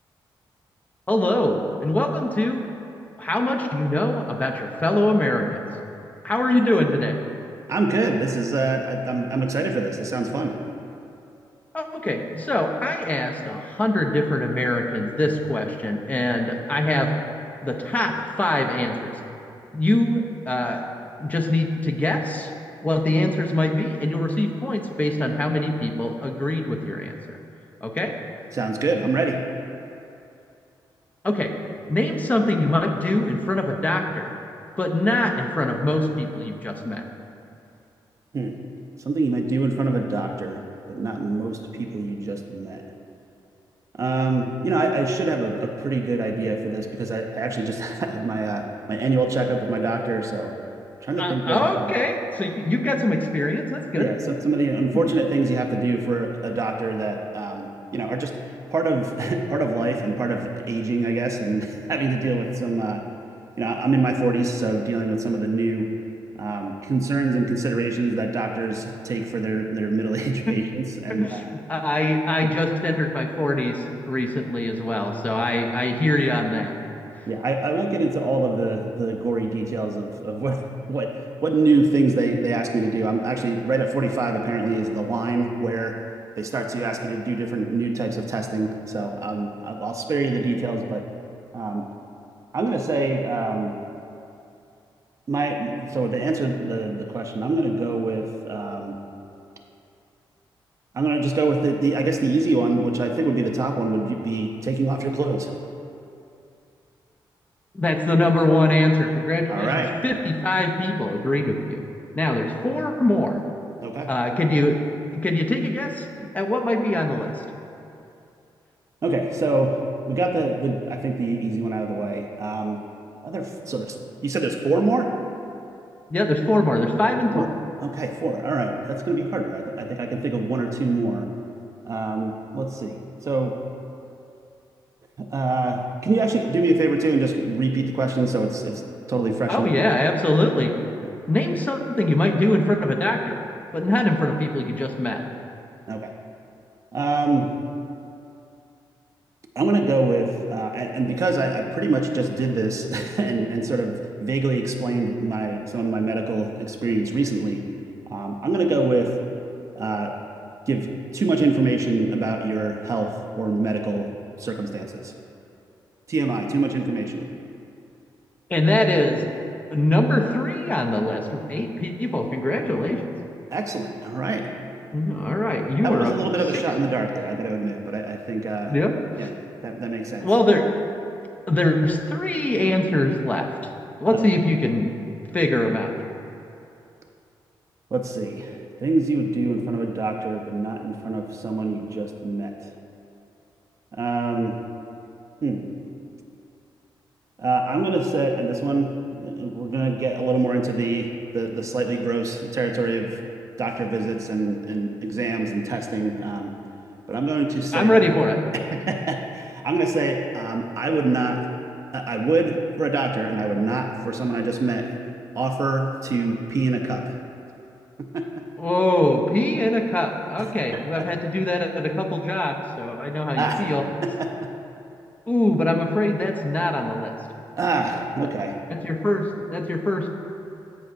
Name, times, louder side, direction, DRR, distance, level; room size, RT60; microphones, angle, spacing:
voice 1, 1.1-2.6 3.2-5.7 6.2-7.2 11.7-17.2 17.6-19.1 19.7-20.8 21.2-22.5 22.8-27.2 27.8-28.1 31.2-31.5 31.9-34.3 34.8-37.0 51.2-54.1 54.9-55.0 70.5-70.6 71.1-76.7 107.7-111.8 112.2-113.4 114.1-114.8 115.1-116.1 116.3-117.3 126.1-127.5 139.5-140.7 141.3-143.4 143.7-145.2 168.5-169.3 169.7-173.0 174.9-176.2 176.5-176.6 178.7-179.3 180.2-180.7 181.5-183.5 184.0-184.9 185.3-186.0 207.7-208.4 218.6-223.8 225.3-227.1 228.7-230.1, left 1 dB, 20° left, 2 dB, 0.5 m, -23 dB
voice 2, 7.7-10.6 28.5-29.4 38.3-38.6 39.0-40.6 40.9-42.8 43.9-48.6 48.9-50.5 51.0-51.9 54.0-58.4 58.7-63.0 63.6-65.9 66.4-71.5 72.4-72.5 77.3-80.6 80.9-81.1 81.4-85.9 86.4-91.1 91.5-91.9 92.5-93.7 95.3-99.0 100.9-105.6 109.5-109.9 113.8-114.1 116.2-116.3 119.0-119.8 120.1-122.8 123.2-124.0 124.2-125.1 127.3-127.5 127.8-131.3 131.8-133.5 135.2-138.8 139.1-139.7 141.0-141.1 145.9-146.1 146.9-147.5 149.6-157.6 158.1-159.1 159.7-160.1 160.7-164.1 164.4-165.1 166.1-167.2 173.5-174.5 175.8-178.7 179.2-179.3 179.6-180.3 184.1-184.2 187.9-192.7 193.9-194.5 195.4-195.6 197.4-203.2 203.6-206.5 207.1-207.9 208.7-211.4 211.9-214.8 215.4-217.2 218.0-218.4 220.5-221.1 223.4-223.6 224.0-224.5 227.6-228.6, right 3 dB, 35° right, 4 dB, 0.5 m, -25 dB
14.5 x 5.4 x 2.6 m, 2.6 s
wide cardioid pair, 145°, 9 cm